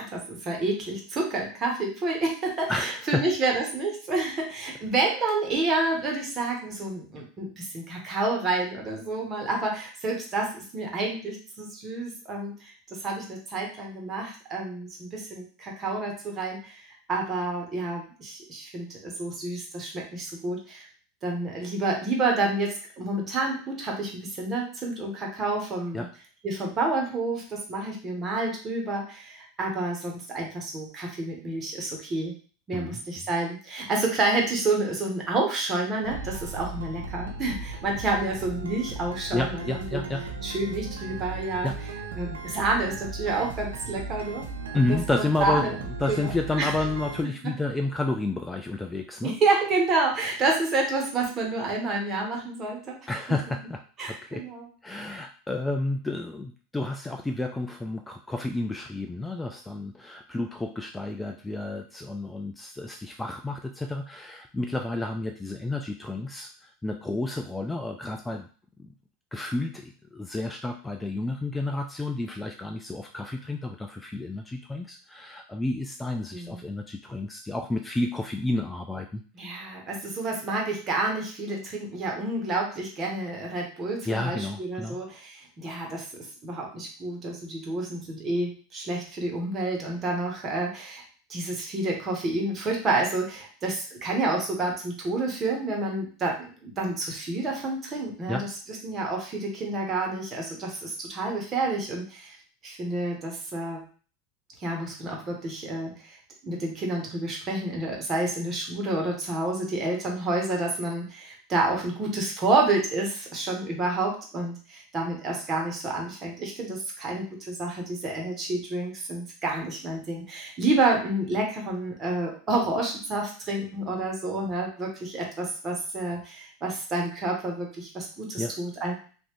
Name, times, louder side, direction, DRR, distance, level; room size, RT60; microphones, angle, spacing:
voice 1, 0.0-20.9 21.2-26.1 26.4-32.4 32.7-40.0 40.4-41.7 42.2-44.5 44.7-45.8 46.1-46.3 46.6-46.7 49.2-53.1 54.0-54.7 76.3-76.6 79.3-91.0 91.3-102.4 102.6-103.8 104.6-106.2 106.4-128.9, right 2 dB, 30° right, 0 dB, 1.2 m, -29 dB
voice 2, 2.7-3.3 25.9-26.1 32.7-33.0 39.3-40.3 41.6-41.8 44.7-45.7 46.0-49.4 53.1-54.5 54.8-68.5 68.8-68.9 69.3-79.2 84.1-85.0 98.3-98.5 128.4-128.5, left 2 dB, 10° left, 4 dB, 0.3 m, -31 dB
sound 1, 36.0-47.2, right 4 dB, 90° right, 0.5 m, -37 dB
3.1 x 2.6 x 3.0 m, 0.39 s
hypercardioid pair, 105°, 0 cm